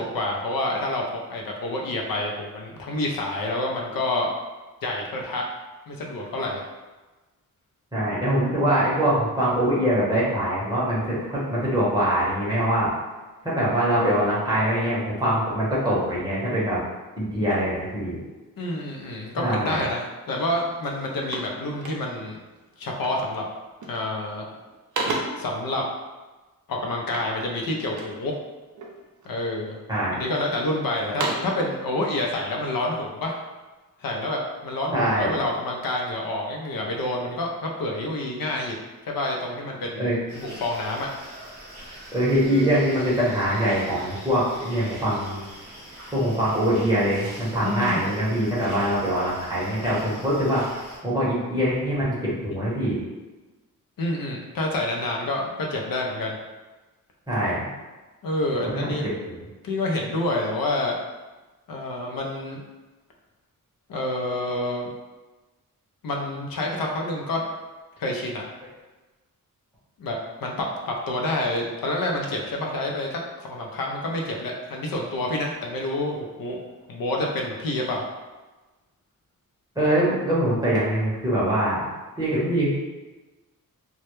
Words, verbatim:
กว่าเพราะว่าถ้าเราพกไอ้แบบโอเวอร์เอียร์ไปโหมันทั้งมีสายแล้วก็มันก็ใหญ่เทอะทะไม่สะดวกเท่าไหร่ใช่แล้วผมคิดว่าไอ้พวกฟังโอเวอร์เอียร์แบบไร้สายว่ามันสะมันสะดวกกว่าอย่างนี้ไหมว่าถ้าแบบว่าเราไปออกกำลังกายอะไรเงี้ยผมฟังมันก็ตกอะไรเงี้ยถ้าเป็นแบบอินเดียอะไรคืออืมอืมอืมก็ใช่เป็นได้นะแต่ว่ามันมันจะมีแบบรุ่นที่มันเฉพาะสำหรับเอ่อสำหรับออกกำลังกายมันจะมีที่เกี่ยวหูเอออันนี้ใช่ก็แล้วแต่รุ่นไปแต่ถ้าถ้าเป็นโอเวอร์เอียร์ใส่แล้วมันร้อนหูปะใส่แล้วแบบมันร้อนใช่หูแล้วเวลาออกกำลังกายเหงื่อออกเหงื่อไปโดนมันก็ก็เปื่อยยุ่ยง่ายอีกใช่ป่ะไอ้ตรงที่มันเป็นเออ ผูกฟองน้ำอ่ะเออที่ที่เรื่องนี้มันเป็นปัญหาใหญ่ของพวกเนี่ยหูฟังพวกหูฟังโอเวอร์เอียร์เลยมันทำง่ายนะพี่ถ้าแบบว่าเราไปออกกำลังกายเนี่ยแต่ผมก็รู้สึกว่าหูฟังอินเอียร์นี่มันเจ็บหูนะพี่อืมอืมถ้าใส่นานๆก็ก็เจ็บได้เหมือนกันใช่เอออันนี้มันเจ็บหูพี่ก็เห็นด้วยแต่ว่าเออมันเออมันใช้ไปสักพักหนึ่งก็เคยชินอ่ะแบบมันปรับปรับตัวได้ตอนแรกๆมันเจ็บใช่ปะใช้ไปสักสองสามครั้งมันก็ไม่เจ็บแล้วอันนี้ส่วนตัวพี่นะแต่ไม่รู้โอ้โหโบ๊ทจะเป็นเหมือนพี่หรือเปล่าเออแล้วผมแต่อย่างหนึงคือแบบว่าพี่พี่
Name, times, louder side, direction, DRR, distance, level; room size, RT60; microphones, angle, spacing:
voice 1, 0.0-4.3 4.8-5.4 5.9-6.6 18.6-22.4 22.8-23.4 23.9-24.4 25.4-25.8 26.7-28.4 29.2-29.8 30.1-33.3 34.0-38.8 39.1-41.1 47.6-48.2 54.0-56.4 58.2-59.1 59.6-61.0 61.7-62.6 63.9-64.9 66.0-67.4 68.0-68.4 70.0-76.6 76.9-78.1, left 1 dB, 75° left, 0 dB, 0.5 m, -28 dB
voice 2, 7.9-12.9 13.4-16.8 17.2-18.2 19.4-19.8 29.9-30.2 34.9-35.4 40.0-40.2 42.1-45.4 46.1-50.6 51.0-53.0 57.3-57.7 58.6-59.4 79.8-81.9 82.2-82.7, equal, 10° right, -9 dB, 0.8 m, -23 dB
sound 1, 20.4-20.5 20.8-22.4 23.0-23.3 23.7-24.2 24.5-25.5 27.0-28.2 28.8-29.4 29.9-30.6 30.9-31.6, right 2 dB, 60° right, 0.5 m, -33 dB
sound 2, 40.3-51.0, right 1 dB, 40° right, 0.9 m, -42 dB
2.2 x 2.0 x 2.9 m, 1.2 s
wide cardioid pair, 110°, 35 cm